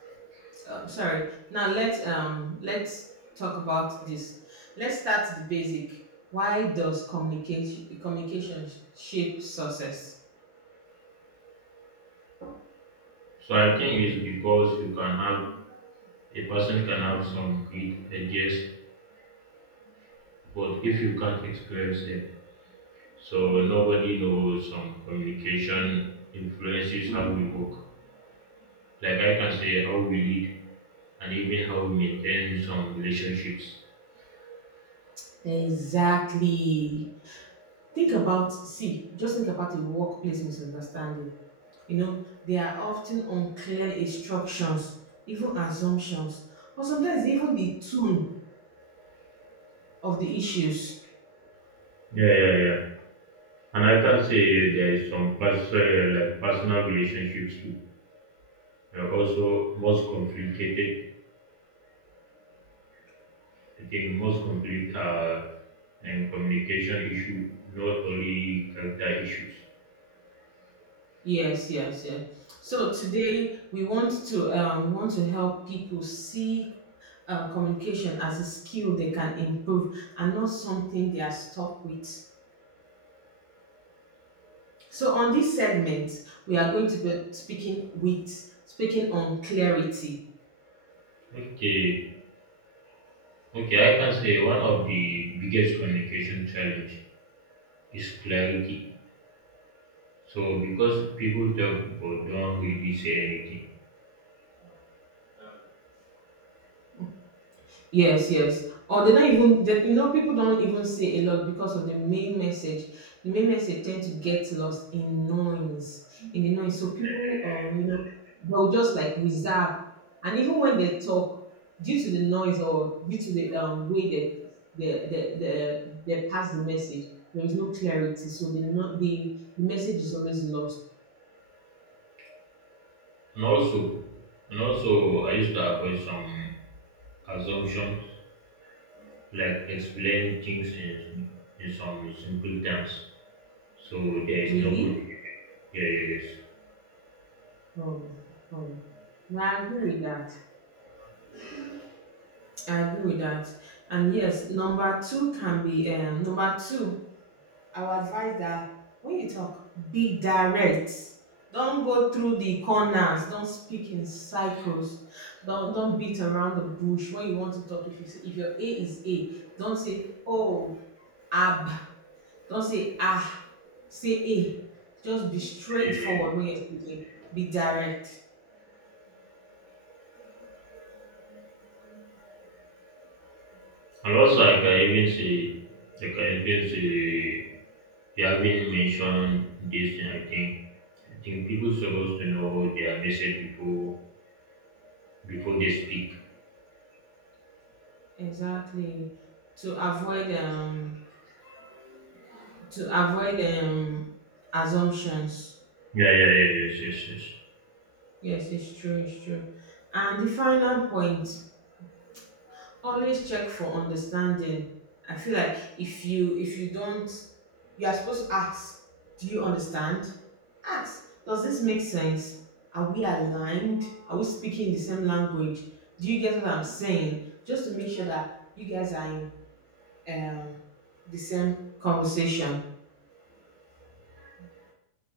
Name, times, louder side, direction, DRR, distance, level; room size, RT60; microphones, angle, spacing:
voice 1, 0.6-3.0 3.4-6.0 6.3-10.1 12.4-12.5 35.4-37.5 37.9-41.3 41.9-44.9 45.3-48.2 50.0-50.9 71.2-72.2 72.6-76.7 77.0-82.2 84.9-88.4 88.8-90.1 102.1-102.2 105.4-105.6 106.9-107.1 107.7-118.1 118.4-119.8 120.2-121.3 121.8-124.2 124.7-127.0 127.3-129.3 129.6-130.7 144.5-144.9 147.7-148.1 148.5-148.8 149.3-150.2 151.3-151.9 152.7-157.0 157.7-158.7 159.0-159.5 159.7-161.1 161.5-170.7 171.3-171.8 172.5-173.4 173.9-174.5 175.0-177.0 177.3-178.1 198.2-199.0 199.6-200.9 201.4-202.0 202.7-204.0 204.5-205.5 208.2-209.4 209.9-211.4 212.5-214.6 215.1-217.2 217.8-218.7 219.2-220.1 220.6-221.0 221.3-222.3 222.7-225.5 226.0-227.2 227.4-229.3 230.1-230.6 231.1-232.6, right 4 dB, 50° right, -8 dB, 1.4 m, -28 dB
voice 2, 13.5-15.5 16.3-18.7 20.6-22.2 23.3-26.1 26.3-27.7 29.0-30.7 31.2-33.7 52.1-52.8 53.7-57.6 58.9-61.0 63.9-65.4 66.0-69.4 91.3-92.0 93.5-96.8 97.9-98.8 100.3-103.4 117.0-117.7 133.4-133.9 134.5-136.5 137.3-137.9 139.3-141.2 141.6-143.0 143.9-145.0 145.7-146.2 149.8-149.9 175.7-176.2 184.0-185.5 186.0-187.4 188.2-190.5 191.2-193.9 195.3-196.0 205.9-207.3, right 3 dB, 70° right, -5 dB, 4.5 m, -26 dB
8.4 x 4.9 x 2.6 m, 0.70 s
omnidirectional pair, 4.5 m